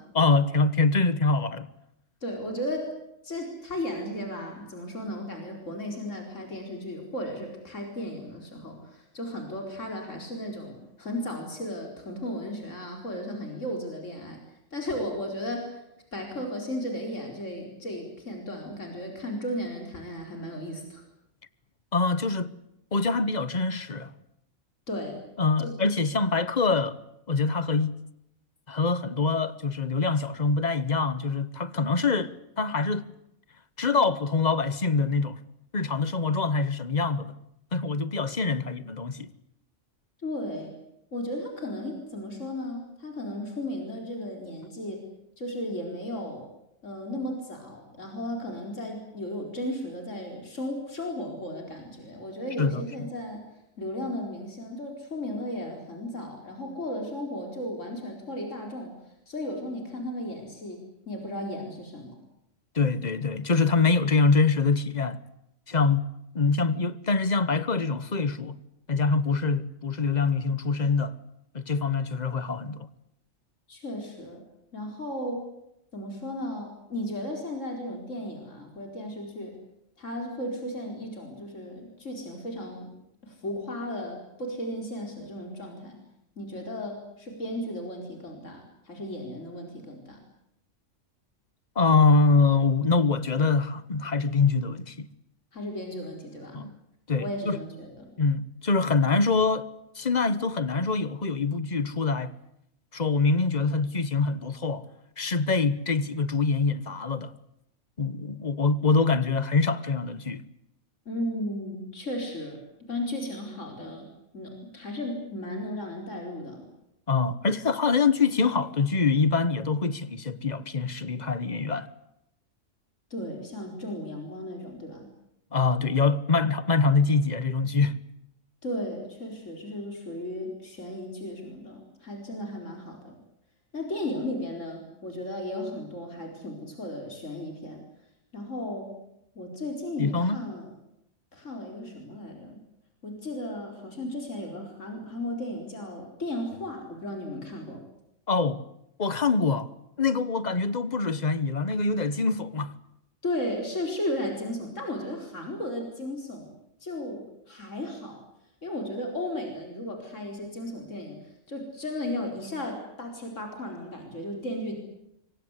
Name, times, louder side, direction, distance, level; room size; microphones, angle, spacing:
voice 1, 0.1-1.7 21.9-22.5 22.9-24.1 25.4-27.0 27.3-27.9 28.7-33.1 33.8-35.4 35.7-37.3 37.7-39.3 52.6-53.1 62.7-65.2 65.7-68.6 68.9-71.2 71.5-72.9 91.7-95.1 96.5-96.7 97.1-97.6 98.2-99.7 100.0-102.3 102.9-104.9 105.2-107.3 108.0-110.4 117.1-121.9 125.5-128.0 140.0-140.4 148.3-148.6 149.0-149.7 150.0-152.7, left 4 dB, 35° left, 1.2 m, -24 dB
voice 2, 2.2-2.9 3.2-14.4 14.7-15.8 16.1-21.0 24.9-25.2 25.6-25.7 40.2-40.7 41.1-45.0 45.4-46.5 46.8-53.4 53.8-58.9 59.3-60.8 61.1-62.2 73.7-74.4 74.7-75.5 75.9-79.5 80.0-82.9 83.2-86.0 86.4-90.2 95.5-96.6 97.2-98.1 111.0-112.6 112.9-114.1 114.3-116.7 123.1-125.1 128.6-133.2 133.7-137.8 138.3-138.9 139.3-140.7 141.3-142.6 143.0-147.8 153.2-156.5 156.8-158.2 158.6-161.2 161.5-164.8, left 1 dB, 65° left, 4.9 m, -35 dB
25.5 x 24.0 x 8.2 m
omnidirectional pair, 1.4 m